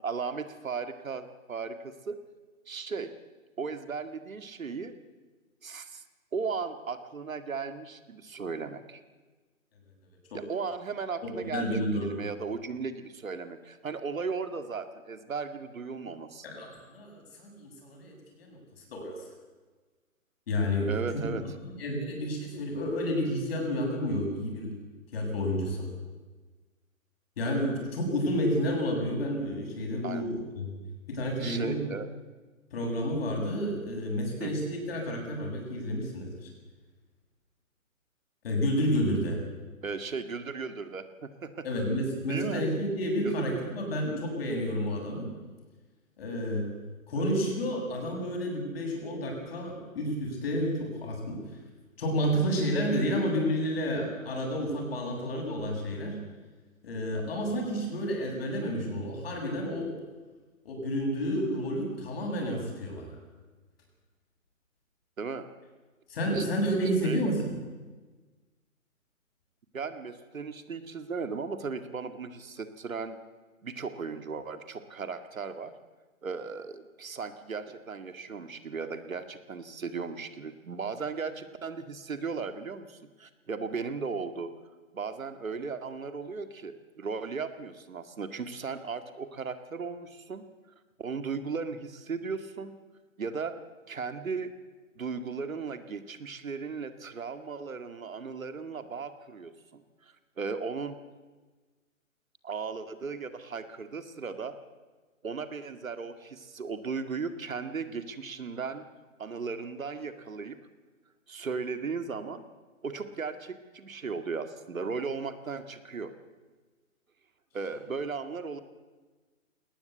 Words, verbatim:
alamet farika, farikası şey, o ezberlediğin şeyi o an aklına gelmiş gibi söylemek. Ya o an hemen aklına gelmiş o kelime ya da o cümle gibi söylemek. Hani olay orada zaten. Ezber gibi duyulmaması. Evet, aslında sanki insanları etkileyen noktası da orası. Yani Evet, çünkü evet. evde bir şey söylüyor, ö öyle bir hissiyat uyandırmıyor iyi bir tiyatro oyuncusu. Yani ç çok uzun metinler olabiliyor. Ben, eee, şeyde Aynen. bu, bir tane Şey, televizyon evet. programı vardı. Eee, Mesut Hı. Enişte diye bir tane karakter var. Belki izlemişsinizdir. Eee, Güldür Güldür'de. Eee, şey, Güldür Güldür'de. Evet, Mes Değil Mesut mi? Enişte diye bir Güldür karakter var. Ben çok beğeniyorum o adamı. Eee, konuşuyor, adam böyle bir beş on dakika üst üste çok az çok mantıklı şeyler de değil ama birbiriyle arada ufak bağlantıları da olan şeyler. Eee, ama sanki hiç böyle ezberlememiş onu. Harbiden o o büründüğü rolü tamamen yansıtıyor bana. Değil mi? Sen sen de öyle hissediyor musun? Yani Mesut Enişte'yi hiç izlemedim ama tabii ki bana bunu hissettiren birçok oyuncu var, birçok karakter var. Ee, sanki gerçekten yaşıyormuş gibi ya da gerçekten hissediyormuş gibi. Bazen gerçekten de hissediyorlar, biliyor musun? Ya bu benim de oldu. Bazen öyle anlar oluyor ki rol yapmıyorsun aslında. Çünkü sen artık o karakter olmuşsun. Onun duygularını hissediyorsun ya da kendi duygularınla, geçmişlerinle, travmalarınla, anılarınla bağ kuruyorsun. Ee, onun ağladığı ya da haykırdığı sırada ona benzer o hissi, o duyguyu kendi geçmişinden, anılarından yakalayıp söylediğin zaman o çok gerçekçi bir şey oluyor aslında. Rol olmaktan çıkıyor. Ee, böyle anlar oluyor.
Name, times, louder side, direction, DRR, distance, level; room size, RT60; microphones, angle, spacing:
voice 1, 0.0-2.2 2.7-3.1 3.6-4.9 5.6-6.0 6.3-9.0 10.3-16.5 20.9-21.4 30.0-30.2 31.4-32.1 34.4-34.5 39.8-41.6 42.3-42.6 43.2-43.9 47.2-47.3 65.2-65.5 66.3-66.4 67.0-67.4 69.7-73.2 73.6-75.7 76.2-84.5 84.9-90.4 91.0-92.7 93.2-93.6 93.9-94.5 95.0-101.0 102.4-104.5 105.2-108.8 109.2-110.6 111.3-112.4 112.8-116.1 117.5-118.6, right 5 dB, 70° right, 9 dB, 2.1 m, -36 dB
voice 2, 11.5-12.1 16.4-18.6 18.9-19.1 20.5-21.3 21.8-24.7 25.1-25.8 27.4-30.7 31.1-31.8 32.7-36.5 38.4-39.4 41.6-45.3 46.2-46.7 47.1-51.4 52.0-56.2 56.8-60.0 60.6-63.2 66.1-67.6, equal, 45° left, 1 dB, 7.6 m, -30 dB
21.0 x 19.0 x 8.4 m, 1.3 s
figure-of-eight pair, 145°, 42 cm